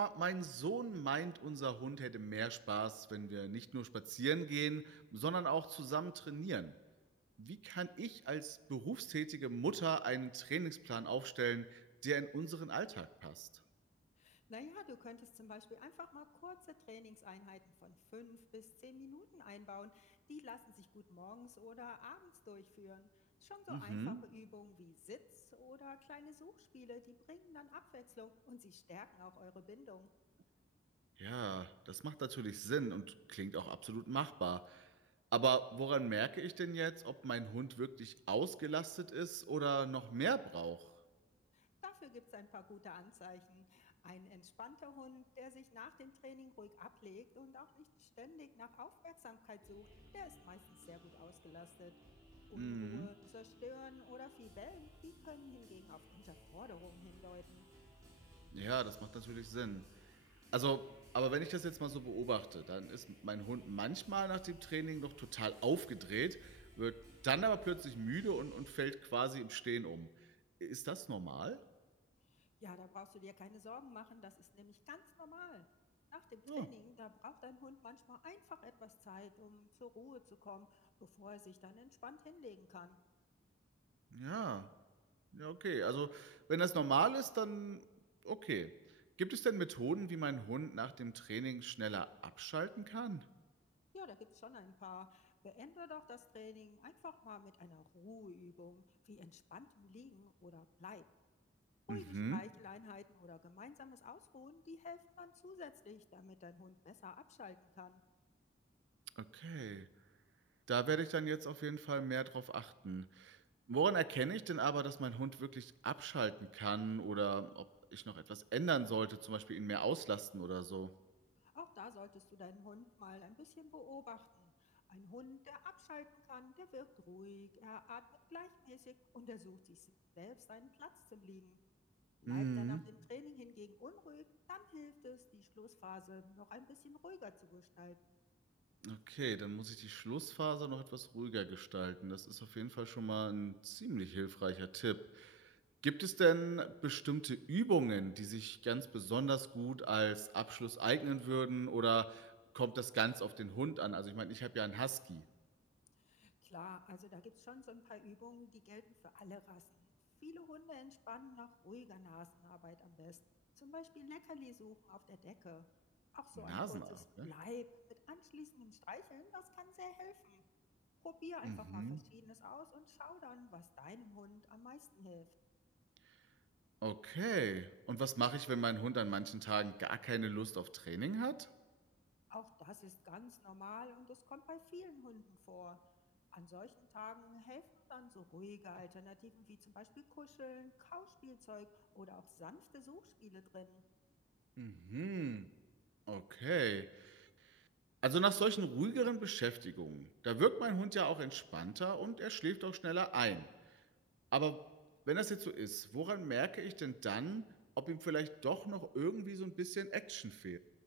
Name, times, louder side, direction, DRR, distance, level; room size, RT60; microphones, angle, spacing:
voice 1, 0.0-6.7 7.4-13.5 23.7-24.2 31.2-34.8 35.3-40.8 52.5-53.1 58.5-59.8 60.5-60.8 61.1-66.5 66.8-66.9 67.2-70.1 70.6-71.6 76.5-76.7 84.1-84.7 85.3-87.8 88.2-88.7 89.2-93.2 101.9-102.4 109.3-109.9 110.7-113.4 113.7-117.6 117.9-120.9 132.3-132.8 138.8-145.4 145.8-155.2 166.5-166.9 167.2-167.3 171.4-172.0 176.8-181.4 194.6-195.5 196.1-197.2 198.0-203.5 204.3-204.6 205.1-207.4 207.8-210.6, right 6 dB, 80° right, 18 dB, 0.4 m, -38 dB
voice 2, 14.2-16.6 16.9-23.1 23.4-30.1 41.5-49.9 50.1-50.6 50.9-51.9 52.5-57.7 72.3-75.7 76.1-83.0 93.9-101.0 101.9-108.0 121.4-128.0 128.3-129.9 130.2-131.6 132.2-138.0 156.1-158.8 159.1-159.9 160.2-163.2 163.6-165.7 166.1-167.7 168.1-170.4 171.0-175.3 182.3-185.8 186.3-193.8, left 5 dB, 40° left, 14 dB, 0.4 m, -53 dB
sound 1, 49.6-68.8, equal, 20° right, 3.6 m, -62 dB
12.0 x 10.5 x 6.4 m, 1.3 s
head